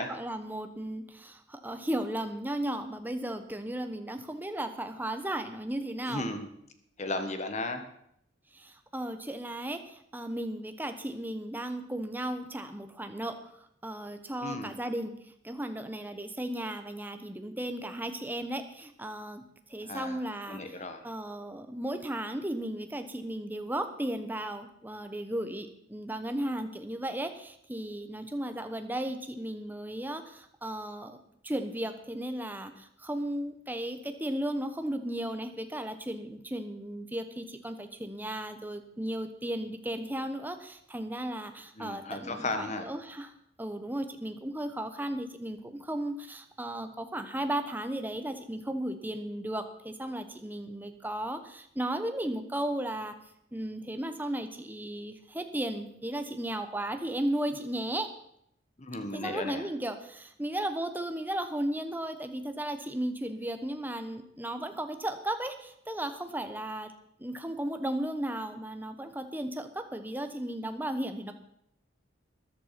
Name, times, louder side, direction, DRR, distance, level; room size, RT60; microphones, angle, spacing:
voice 1, 0.0-6.3 8.5-13.4 13.8-15.1 15.4-19.4 19.7-20.7 21.0-31.2 31.4-43.3 43.6-53.1 53.5-58.1 59.1-66.9 67.2-71.3, right 1 dB, 10° right, 7 dB, 1.0 m, -35 dB
voice 2, 6.0-6.5 7.0-7.8 14.4-14.7 19.8-20.2 20.5-21.0 41.8-42.9 58.8-59.7, left 2 dB, 35° left, 7 dB, 1.5 m, -35 dB
14.0 x 11.0 x 5.9 m, 0.72 s
head